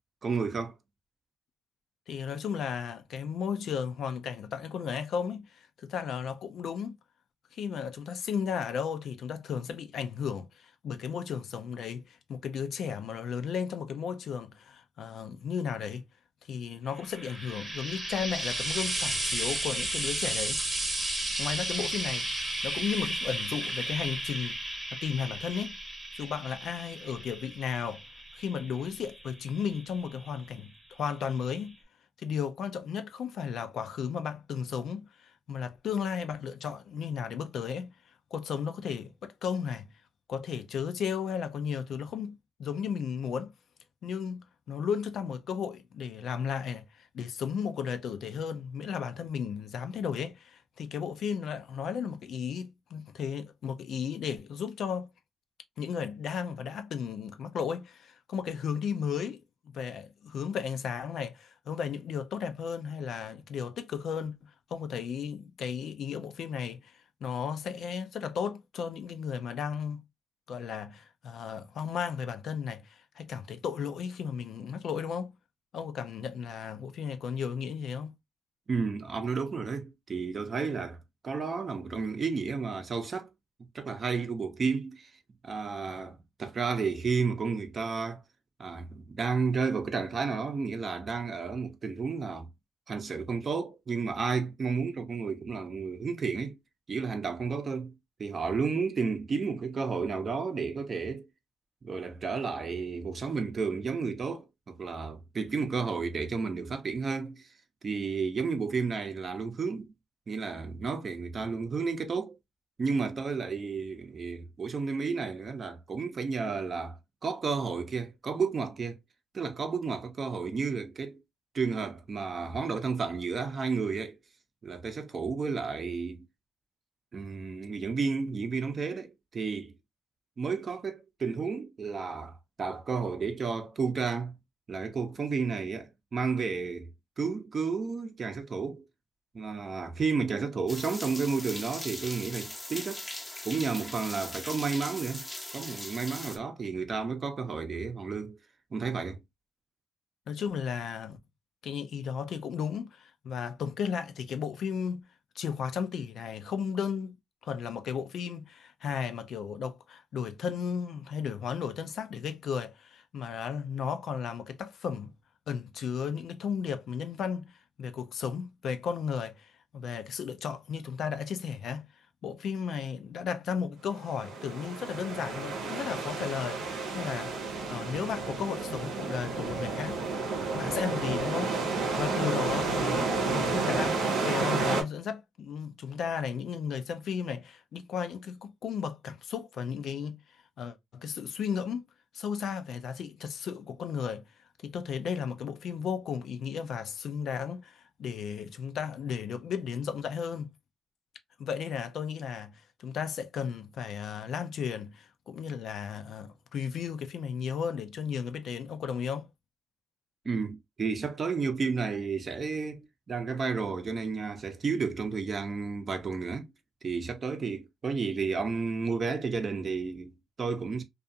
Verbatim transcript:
Con người không? Thì nói chung là cái môi trường hoàn cảnh có tạo nên con người hay không ấy, thực ra là nó cũng đúng. Khi mà chúng ta sinh ra ở đâu thì chúng ta thường sẽ bị ảnh hưởng bởi cái môi trường sống đấy. Một cái đứa trẻ mà nó lớn lên trong một cái môi trường ờ, như nào đấy thì nó cũng sẽ bị ảnh hưởng, giống như cha mẹ là tấm gương phản chiếu của những cái đứa trẻ đấy. Ngoài ra cái bộ phim này nó cũng như một cái ẩn dụ về cái hành trình mà tìm lại bản thân ấy. Dù bạn là ai ở địa vị nào, khi mà đối diện với chính mình trong một cái hoàn cảnh hoàn toàn mới, thì điều quan trọng nhất không phải là quá khứ mà bạn từng sống, mà là tương lai bạn lựa chọn như nào để bước tới ấy. Cuộc sống nó có thể bất công này, có thể trớ trêu, hay là có nhiều thứ nó không giống như mình muốn, nhưng nó luôn cho ta một cơ hội để làm lại này, để sống một cuộc đời tử tế hơn, miễn là bản thân mình dám thay đổi ấy. Thì cái bộ phim nó lại nói lên một cái ý, thế một cái ý để giúp cho những người đang và đã từng mắc lỗi có một cái hướng đi mới, về hướng về ánh sáng này, hướng về những điều tốt đẹp hơn, hay là những cái điều tích cực hơn. Ông có thấy cái ý nghĩa bộ phim này nó sẽ rất là tốt cho những cái người mà đang gọi là ờ, hoang mang về bản thân này, hay cảm thấy tội lỗi khi mà mình mắc lỗi, đúng không? Ông có cảm nhận là bộ phim này có nhiều ý nghĩa như thế không? Ừ, ông nói đúng rồi đấy. Thì tôi thấy là có đó là một trong những ý nghĩa mà sâu sắc, rất là hay của bộ phim. À, thật ra thì khi mà con người ta à, đang rơi vào cái trạng thái nào đó, nghĩa là đang ở một tình huống là hành xử không tốt, nhưng mà ai mong muốn trong con người cũng là người hướng thiện ấy, chỉ là hành động không tốt thôi, thì họ luôn muốn tìm kiếm một cái cơ hội nào đó để có thể gọi là trở lại cuộc sống bình thường giống người tốt, hoặc là tìm kiếm một cơ hội để cho mình được phát triển hơn. Thì giống như bộ phim này là luôn hướng, nghĩa là nói về người ta luôn hướng đến cái tốt. Nhưng mà tôi lại bổ sung thêm ý này nữa là cũng phải nhờ là có cơ hội kia, có bước ngoặt kia, tức là có bước ngoặt, có cơ hội, như là cái trường hợp mà hoán đổi thân phận giữa hai người ấy, là tay sát thủ với lại ừm, người diễn viên diễn viên đóng thế đấy, thì mới có cái tình huống là tạo cơ hội để cho Thu Trang, là cái cô phóng viên này á, mang về cứu cứu chàng sát thủ. Mà khi mà chàng sát thủ sống trong cái môi trường đó thì tôi nghĩ là tính cách cũng nhờ một phần là phải có may mắn nữa, có một may mắn nào đó thì người ta mới có cơ hội để hoàn lương. Không thấy vậy không? Nói chung là cái những ý đó thì cũng đúng. Và tổng kết lại thì cái bộ phim Chìa khóa trăm tỷ này không đơn thuần là một cái bộ phim hài mà kiểu độc đổi thân hay đổi hóa đổi thân xác để gây cười, mà nó nó còn là một cái tác phẩm ẩn chứa những cái thông điệp mà nhân văn về cuộc sống, về con người, về cái sự lựa chọn như chúng ta đã chia sẻ á. Bộ phim này đã đặt ra một cái câu hỏi tưởng như rất là đơn giản nhưng cũng rất là khó trả lời, như là ờ, nếu bạn có cơ hội sống cuộc đời của một người khác, bạn sẽ làm gì, đúng không? Và điều đó thì nó khả năng nó dẫn dắt chúng ta này, những người xem phim này, đi qua những cái cung bậc cảm xúc và những cái ờ, cái sự suy ngẫm sâu xa về giá trị thật sự của con người. Thì tôi thấy đây là một cái bộ phim vô cùng ý nghĩa và xứng đáng để chúng ta để được biết đến rộng rãi hơn. Vậy nên là tôi nghĩ là chúng ta sẽ cần phải ờ, lan truyền cũng như là ờ, review cái phim này nhiều hơn để cho nhiều người biết đến. Ông có đồng ý không? Ừ. Thì sắp tới nhiều phim này sẽ đang cái viral, cho nên nha, sẽ chiếu được trong thời gian vài tuần nữa. Thì sắp tới thì có gì thì ông mua vé cho gia đình, thì tôi cũng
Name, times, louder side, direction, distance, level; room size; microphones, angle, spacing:
voice 1, 0.2-0.7 78.7-81.0 81.2-83.3 83.7-85.1 85.4-88.2 88.6-92.5 92.9-96.6 96.9-97.9 98.2-101.3 101.8-107.5 107.8-109.9 110.3-112.4 112.8-119.0 119.3-121.2 121.5-124.2 124.6-126.2 127.1-129.7 130.4-134.3 134.7-136.9 137.2-138.8 139.3-143.0 143.4-145.3 145.5-148.3 148.7-149.2 210.2-216.5 216.8-220.8, right 5 dB, 40° right, 0.6 m, -32 dB
voice 2, 2.1-7.0 7.5-16.0 16.5-20.6 21.4-22.3 22.6-24.6 24.9-25.8 26.1-28.0 28.3-31.8 32.2-37.9 38.3-39.9 40.3-43.5 44.0-55.1 55.8-59.4 59.7-64.4 64.7-70.0 70.5-75.3 75.7-78.1 150.3-151.2 151.6-155.1 155.4-157.2 157.4-165.1 165.5-167.5 167.8-171.9 172.2-176.6 176.9-180.0 180.5-181.6 182.0-190.2 190.6-191.8 192.1-194.2 194.6-200.5 201.4-209.3, left 7 dB, 65° left, 0.4 m, -34 dB
Frying (food), 17.0-30.4 31.4-31.5, right 1 dB, 20° right, 1.0 m, -34 dB
sound 1, 140.7-146.4, left 1 dB, 10° left, 0.6 m, -40 dB
sound 2, 174.0-184.8, right 3 dB, 90° right, 0.8 m, -31 dB
2.4 x 2.4 x 2.6 m
cardioid pair, 90°, 0 cm